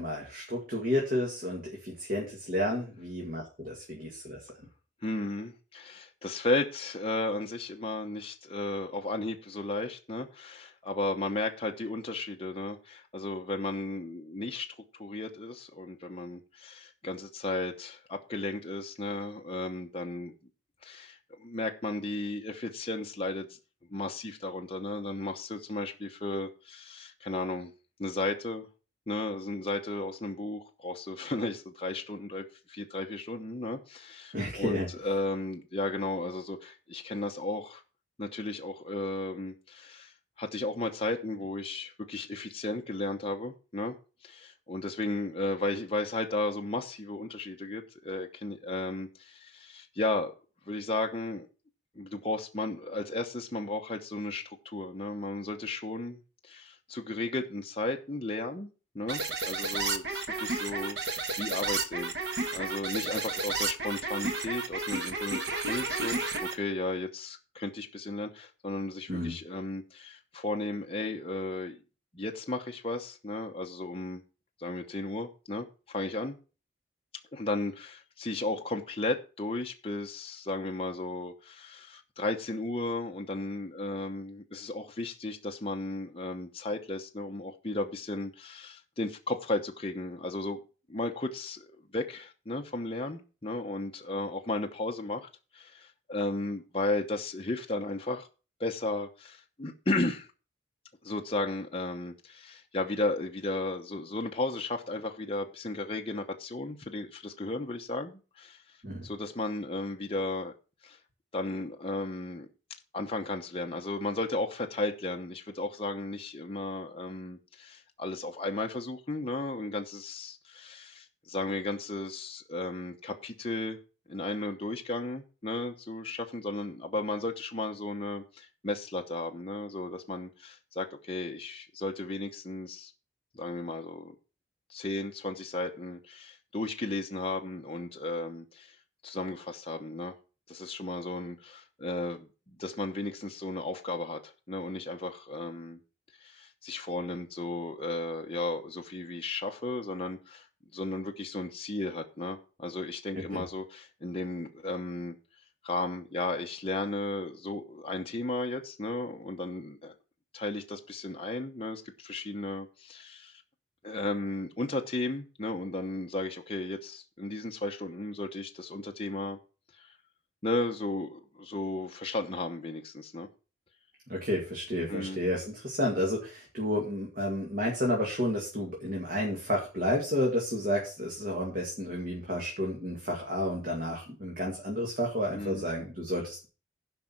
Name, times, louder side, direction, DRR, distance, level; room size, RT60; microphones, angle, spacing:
voice 1, 0.0-4.4 34.3-34.9 69.1-69.3 108.8-109.1 153.3-153.4 174.1-186.5, left 1 dB, 50° right, -1 dB, 2.3 m, -31 dB
voice 2, 5.0-14.7 14.9-20.3 20.8-23.5 23.9-27.7 28.0-28.7 29.1-37.8 38.2-43.9 44.2-50.3 50.7-51.5 51.9-58.7 58.9-62.1 62.5-71.8 72.1-74.2 74.6-76.4 77.3-90.6 90.9-98.3 98.6-100.3 101.0-108.6 109.0-110.5 110.8-111.0 111.3-112.5 112.9-123.8 124.1-132.9 133.3-134.1 134.7-138.7 139.0-140.1 140.5-145.8 146.2-150.4 150.7-155.2 155.6-159.9 160.3-163.4 163.8-169.4 169.8-169.9 170.4-173.3 174.9-175.2 185.3-185.6, left 2 dB, 30° left, 2 dB, 0.9 m, -34 dB
sound 1, 59.1-66.5, right 3 dB, 65° right, 1.2 m, -32 dB
11.5 x 5.4 x 5.9 m, 0.35 s
head